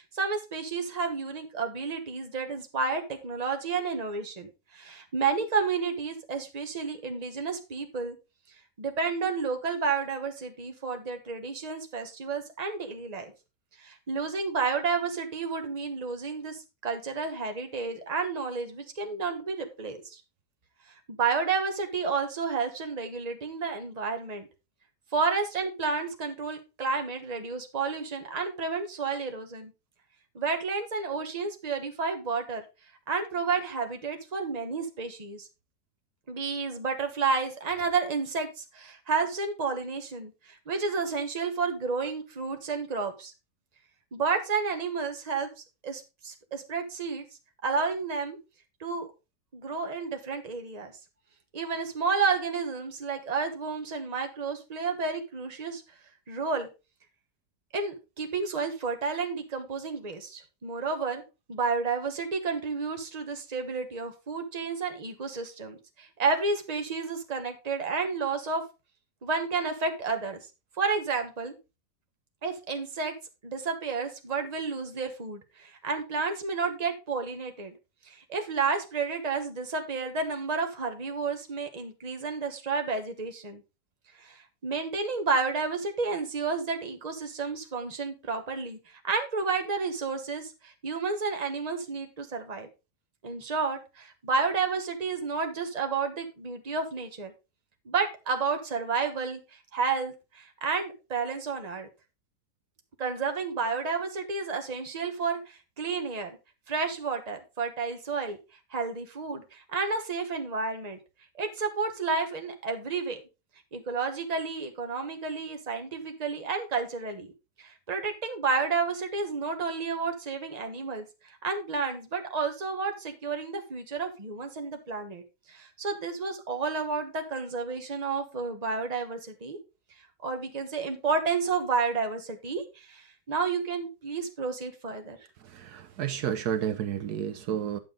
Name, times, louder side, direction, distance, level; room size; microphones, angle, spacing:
voice 1, 0.0-8.1 8.8-13.3 13.8-20.2 21.1-24.5 25.1-29.7 30.3-32.6 33.1-35.5 36.3-43.3 44.1-45.5 45.8-47.2 47.6-48.4 48.8-49.1 49.5-50.9 51.5-55.8 56.3-56.7 57.7-61.2 61.5-68.6 69.2-70.4 70.8-71.5 72.4-73.1 73.4-77.7 78.1-83.6 84.2-92.7 93.2-97.3 97.8-99.4 99.7-101.9 103.0-106.4 106.7-108.4 108.7-111.0 111.4-113.2 113.7-117.3 117.6-125.2 125.5-129.6 130.2-135.2, right 4 dB, 25° right, 1.2 m, -31 dB
voice 2, 135.4-137.8, right 9 dB, 75° right, 1.2 m, -31 dB
9.5 x 7.1 x 3.8 m
omnidirectional pair, 1.8 m